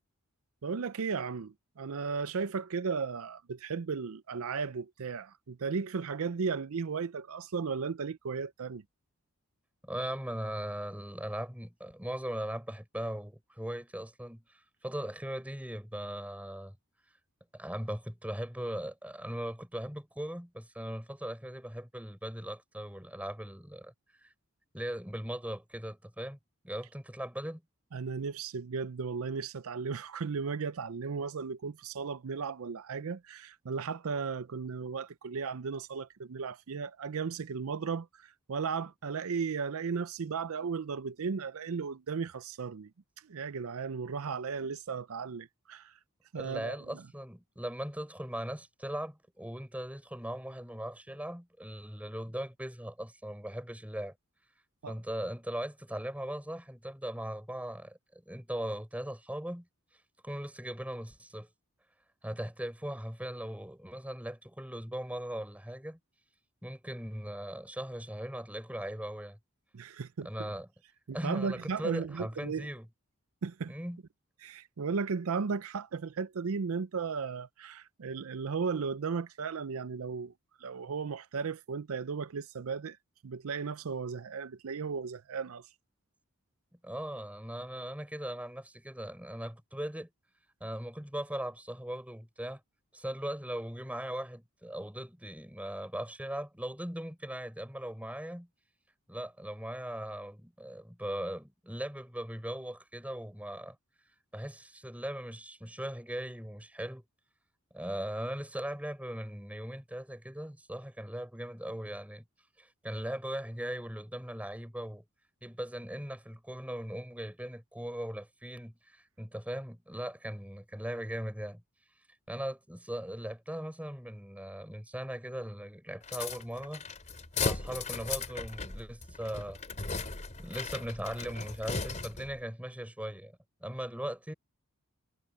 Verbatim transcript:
بقول لك ايه يا عم، انا شايفك كده بتحب الالعاب وبتاع. انت ليك في الحاجات دي؟ يعني دي هوايتك اصلا ولا انت ليك هوايات تانية؟ اه يا عم، انا الالعاب معظم الالعاب بحبها وهوايتي اصلا. الفتره الاخيره دي ب... عم- كنت بحب انا كنت بحب الكوره، بس انا الفتره الاخيره دي بحب البادل اكتر، والالعاب ال- اللي هي بالمضرب كده. انت فاهم؟ جربت انت تلعب بادل؟ انا نفسي بجد، والله نفسي اتعلمه. كل ما اجي اتعلمه مثلا نكون في صالة بنلعب ولا حاجة، ولا حتى كنا وقت الكلية عندنا صالة كده بنلعب فيها، اجي امسك المضرب والعب، الاقي الاقي نفسي بعد اول ضربتين الاقي اللي قدامي خسرني. يا جدعان بالراحة عليا، أنا لسه بتعلم. العيال اصلا لما انت تدخل مع ناس بتلعب وانت تدخل معاهم واحد ما بيعرفش يلعب، اللي قدامك بيزهق اصلا وما بيحبش اللعب. ف... فانت انت لو عايز تتعلمها بقى صح، انت ابدأ مع اربعة، انت وثلاثة اصحابك تكونوا لسه جايبينها من الصفر. هتحترفوها حرفيا لو مثلا لعبتوا كل اسبوع مرة ولا حاجة. ممكن آه، شهر شهرين وهتلاقيكوا لعيبة أوي يعني. أنا انت عندك أنا كنت حق في بادئ الحتة حرفيا دي. زيرو. أمم، بقول لك انت عندك حق في الحتة دي، ان انت ال- اللي هو اللي قدامك فعلا، يعني لو لو هو محترف وانت يا دوبك لسه بادئ، بتلاقي نفسه هو زهقان، بتلاقيه هو زهقان اصلا. اه انا انا انا كده، انا عن نفسي كده، انا كنت بادئ. أنا ما كنتش بعرف العب الصراحه برضه وبتاع. بس انا دلوقتي لو جه معايا واحد او ضدي ما بعرفش يلعب، لو ضد ممكن عادي، اما لو معايا لا. لو معايا ب... اللعب بيبقى بيبوخ كده، وما بحس اللعب مش مش رايح جاي ومش حلو. آه، انا لسه لاعب لعبه من يومين ثلاثه كده، الصراحه كان لعب جامد قوي يعني. كان اللعب رايح جاي واللي قدامنا لعيبه، ويبقى زنقلنا في الكورنر ونقوم جايبين الكوره ولافين. انت فاهم؟ لا، كان كان لعب جامد يعني. انا ص- لعبتها مثلا من آه، من سنه كده، لعبتها اول مره مع اصحابي. كنا برضه لسه لسه بنتعلم ومش عارف ايه، فالدنيا كانت ماشيه شويه. اما دلوقتي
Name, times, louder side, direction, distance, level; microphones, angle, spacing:
voice 1, 0.6-8.8 27.9-42.9 43.2-46.0 46.3-47.0 54.8-55.0 69.7-70.5 71.1-72.7 73.4-73.7 74.4-80.3 80.6-83.0 83.2-85.7, right 5 dB, 75° right, 0.5 m, -35 dB
voice 2, 9.8-16.8 17.5-23.9 24.2-24.3 24.7-26.4 26.6-27.6 46.3-54.1 54.9-59.7 60.2-61.5 62.2-66.0 66.6-69.4 70.2-70.7 71.1-72.9 73.7-74.0 86.8-90.1 90.6-92.6 92.9-98.5 99.1-103.8 104.3-107.0 107.7-112.2 112.6-115.0 115.4-121.6 122.3-126.8 127.4-129.6 129.9-130.1 130.4-134.3, right 1 dB, 5° right, 5.3 m, -39 dB
sound 1, 126.0-132.4, left 4 dB, 35° left, 3.6 m, -37 dB
head